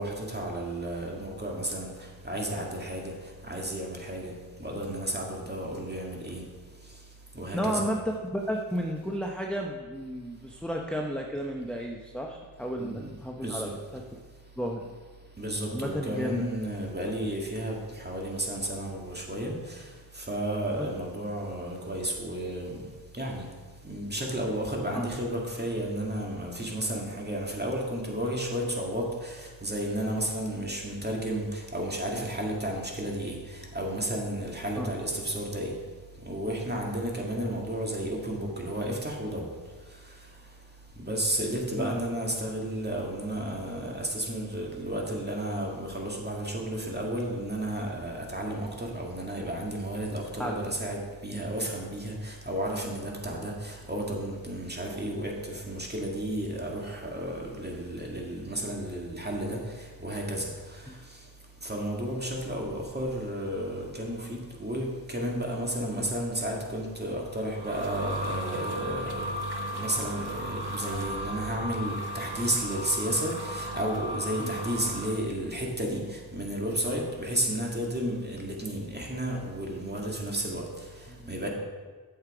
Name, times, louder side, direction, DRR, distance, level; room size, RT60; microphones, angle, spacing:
voice 1, 0.0-7.8 12.8-13.1 13.4-13.8 15.3-35.9 36.1-61.3 61.6-81.5, right 1 dB, 25° right, -1 dB, 2.2 m, -33 dB
voice 2, 7.5-14.2 14.6-14.8 15.7-16.4 20.8-20.9 24.9-25.1 34.8-34.9 41.8-41.9 50.4-50.7 60.9-61.0 74.4-74.5 81.1-81.3, equal, ahead, 0 dB, 0.8 m, -33 dB
sound 1, 67.2-75.2, right 1 dB, 70° right, 1.3 m, -35 dB
8.0 x 6.7 x 5.0 m, 1.4 s
cardioid pair, 45°, 41 cm